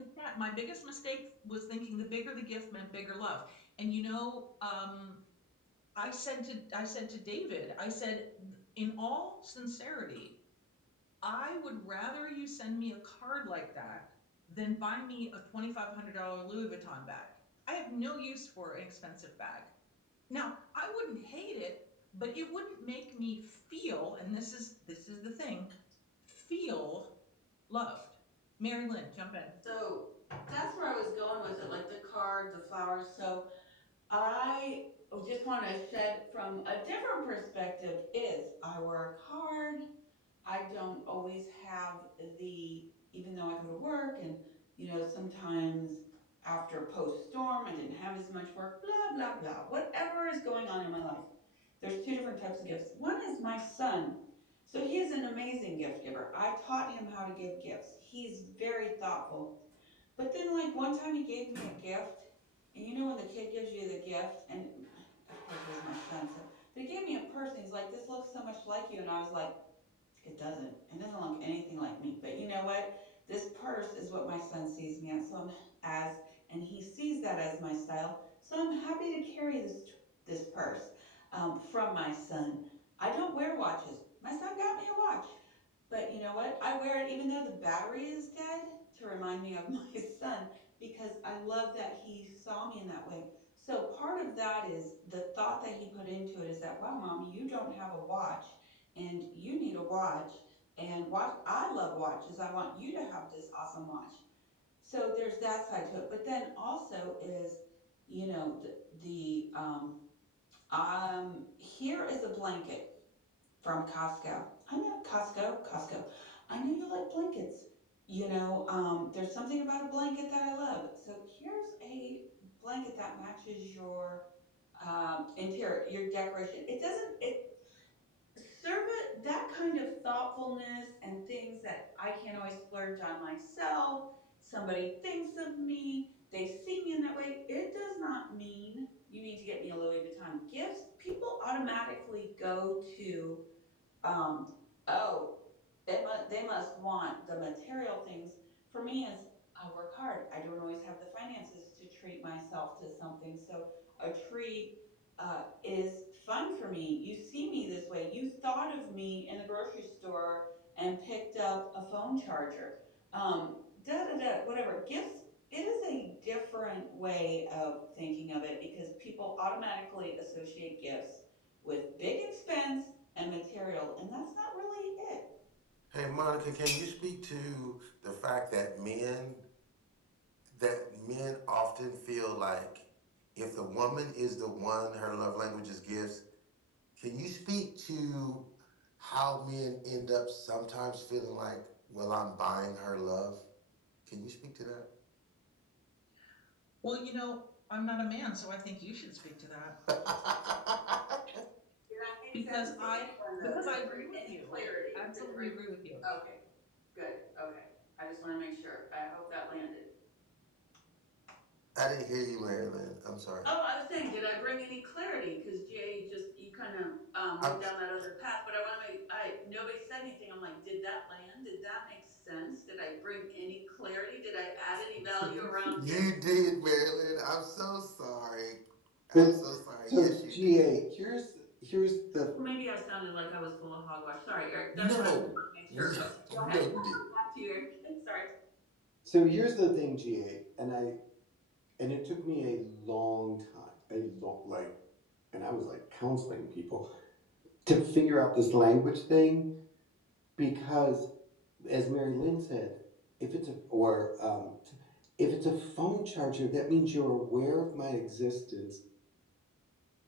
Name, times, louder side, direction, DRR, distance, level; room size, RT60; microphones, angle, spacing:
voice 1, 0.0-5.2 5.9-10.3 11.2-14.0 14.5-17.3 17.7-19.6 20.3-21.8 22.1-25.7 26.3-27.1 27.7-28.1 28.6-29.5 196.2-196.4 196.8-197.4 197.7-199.7 202.3-203.1 203.4-204.5 204.9-206.0, left 3 dB, 25° left, 0 dB, 0.4 m, -41 dB
voice 2, 29.6-30.0 30.3-33.8 34.1-34.9 35.1-39.8 40.4-42.8 43.1-44.4 44.8-46.0 46.4-51.2 51.8-54.2 54.7-59.5 59.8-62.1 62.7-66.4 66.7-69.5 70.2-78.1 78.4-79.9 80.3-82.7 83.0-85.5 85.9-93.2 93.6-104.2 104.8-107.5 108.1-109.9 110.7-112.8 113.6-117.6 118.1-122.2 122.6-124.2 124.7-127.4 127.7-127.8 128.3-134.0 134.4-143.4 144.0-144.4 144.9-145.4 145.9-148.3 148.7-149.2 149.5-153.7 154.0-154.6 155.2-160.4 160.7-162.7 163.1-163.5 163.8-165.1 165.5-171.2 171.6-172.9 173.1-175.2 201.9-205.5 206.0-206.4 206.9-207.6 208.0-209.8 213.4-222.0 222.2-226.0 232.3-235.1 235.7-236.1 236.3-238.3, equal, 45° left, -10 dB, 1.4 m, -39 dB
sound 1, 59.7-60.0 61.5-62.3 64.8-66.6, equal, 10° right, 1.1 m, -50 dB
sound 2, 175.3-180.7, left 2 dB, 65° left, 1.0 m, -47 dB
voice 3, 175.9-179.4 180.6-182.7 183.4-186.2 187.0-188.4 189.0-191.6 191.9-193.4 194.1-194.8 199.9-201.4 211.8-213.5 217.4-217.6 225.2-225.3 225.7-228.6 229.1-230.6 234.7-235.4 235.7-237.0, right 3 dB, 85° right, 5 dB, 0.4 m, -36 dB
voice 4, 229.9-231.2 231.6-232.3 239.1-240.9 241.8-244.7 245.3-247.0 247.7-249.4 250.4-251.0 251.6-252.7 253.2-254.5 255.2-258.8, equal, 30° right, -2 dB, 0.7 m, -30 dB
2.6 x 2.0 x 2.4 m, 0.63 s
head